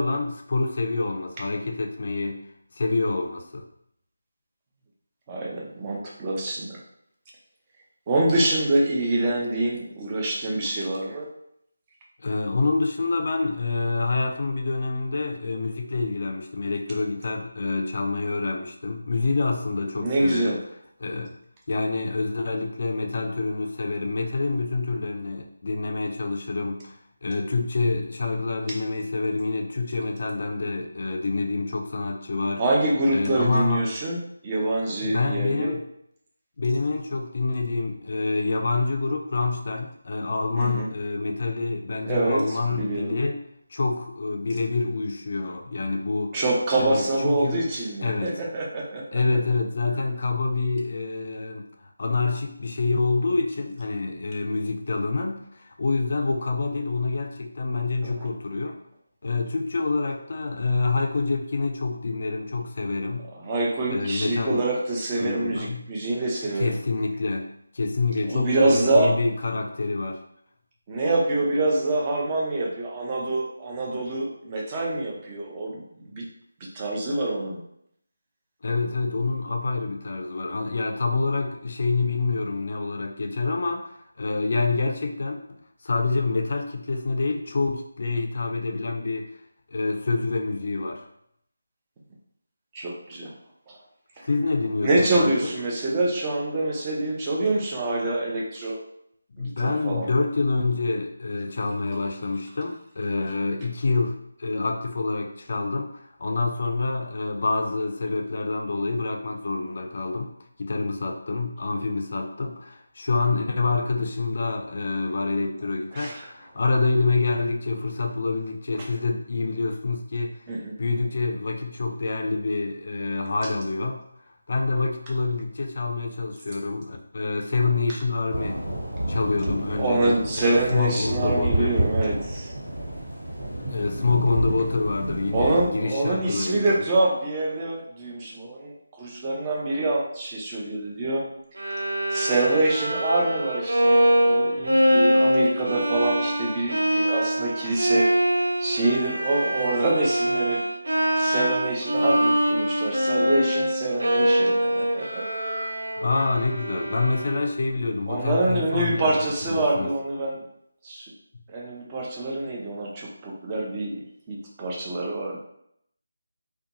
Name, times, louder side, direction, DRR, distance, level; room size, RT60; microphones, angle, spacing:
voice 1, 0.0-2.4 2.8-3.7 12.2-20.6 21.0-21.3 21.7-27.0 27.2-32.6 33.1-33.9 35.0-35.8 36.6-43.4 43.7-46.4 46.8-47.6 48.0-48.4 49.1-58.8 59.2-63.3 63.9-64.6 65.2-65.9 66.5-67.5 67.7-70.2 78.6-83.9 84.2-85.4 85.8-89.3 89.7-91.0 94.2-95.5 99.4-110.3 110.6-120.4 120.8-124.0 124.5-128.6 129.1-131.7 133.6-136.9 155.9-159.9, left 3 dB, 45° left, 3 dB, 0.3 m, -27 dB
voice 2, 5.3-6.8 8.1-11.3 20.0-20.6 32.6-34.2 34.4-35.7 40.6-40.9 42.0-42.4 42.7-43.2 46.3-49.0 63.4-66.7 68.2-69.2 70.9-76.2 76.7-77.6 92.7-93.3 93.7-93.8 94.8-98.8 99.4-100.1 115.9-116.2 120.5-120.8 129.7-132.5 135.3-141.2 141.7-141.8 142.1-148.1 148.6-150.6 151.2-155.2 158.1-160.4 160.8-161.1 161.5-165.4, right 2 dB, 20° right, -3 dB, 0.4 m, -25 dB
sound 1, 128.3-135.7, right 1 dB, 65° right, 1.4 m, -29 dB
Bowed string instrument, 141.6-157.6, equal, 80° right, 0.4 m, -23 dB
2.5 x 2.2 x 2.8 m, 0.73 s
figure-of-eight pair, 170°, 0 cm